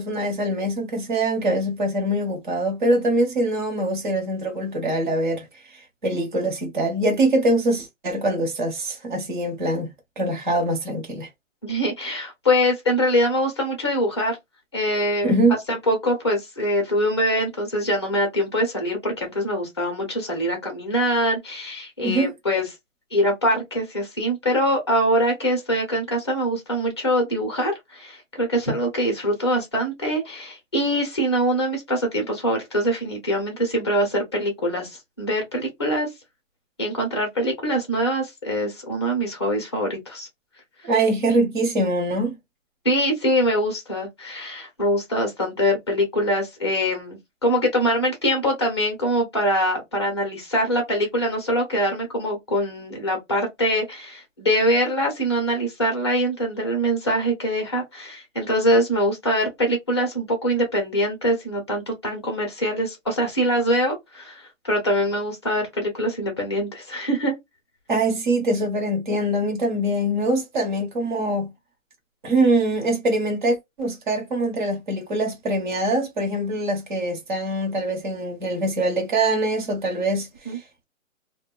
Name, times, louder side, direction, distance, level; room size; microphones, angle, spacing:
voice 1, 0.0-11.3 15.2-15.6 22.0-22.3 40.8-42.4 67.9-71.5 72.2-80.8, right 1 dB, 35° right, 1.0 m, -23 dB
voice 2, 11.6-14.4 14.7-15.3 15.7-22.7 23.1-36.1 36.8-40.3 42.8-67.3 80.4-80.6, equal, 20° left, 0.7 m, -23 dB
2.7 x 2.1 x 2.3 m
hypercardioid pair, 175°, 39 cm